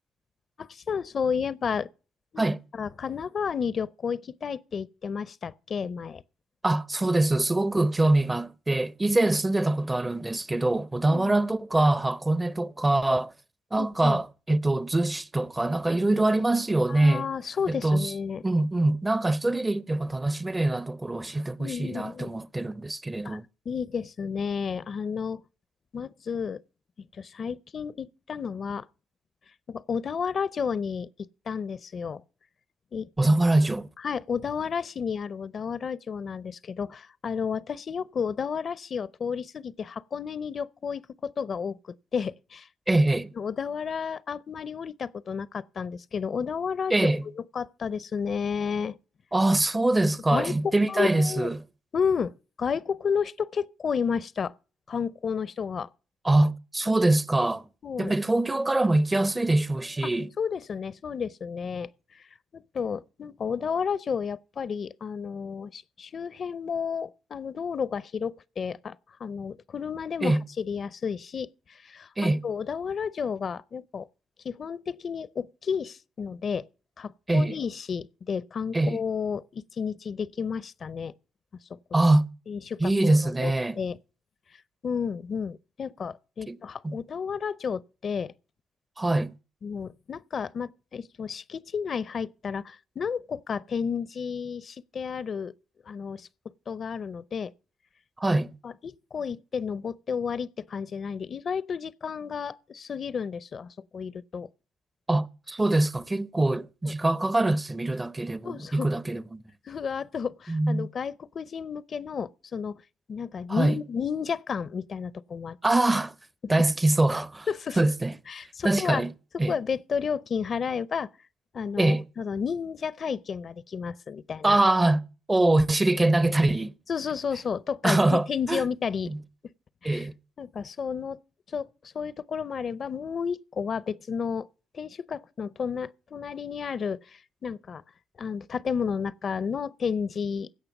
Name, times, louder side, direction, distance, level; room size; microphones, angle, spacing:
voice 1, 0.6-1.9 2.3-6.2 11.1-11.4 13.8-14.2 16.9-18.4 21.6-22.3 23.2-23.4 23.7-25.4 25.9-26.6 27.1-28.9 29.7-32.2 32.9-33.1 34.0-41.8 42.1-42.7 43.4-46.9 47.5-49.0 50.3-50.5 50.9-51.5 51.9-54.5 54.9-55.9 57.8-58.1 60.0-60.1 60.4-62.2 62.5-74.1 74.4-76.7 77.0-81.1 81.9-82.0 82.5-84.0 84.8-88.3 89.6-95.5 95.9-96.3 96.7-97.5 98.6-104.5 106.9-107.0 108.4-108.9 109.7-112.8 113.1-115.6 117.5-117.8 118.3-119.0 119.5-121.1 121.5-124.6 126.9-129.1 129.8-130.0 130.4-131.2 131.5-134.5 134.7-137.8 138.2-140.5, left 6 dB, 50° left, 0.5 m, -32 dB
voice 2, 6.6-13.3 13.7-17.3 17.7-18.1 18.4-23.4 33.2-33.9 42.9-43.3 46.9-47.3 49.3-51.6 56.2-57.6 58.0-60.3 70.2-70.4 72.2-72.4 77.3-77.6 78.7-79.0 81.9-82.3 82.8-83.8 86.5-86.6 86.8-87.0 89.0-89.3 98.2-98.5 105.1-109.4 110.5-110.9 113.5-113.8 115.6-116.1 116.5-117.5 117.8-118.1 118.6-119.1 119.4-119.5 121.8-122.1 124.4-126.7 127.8-128.6 129.1-129.2 129.8-130.1, right 2 dB, 15° right, 0.5 m, -24 dB
16.0 x 5.8 x 6.9 m
cardioid pair, 90°, 0 cm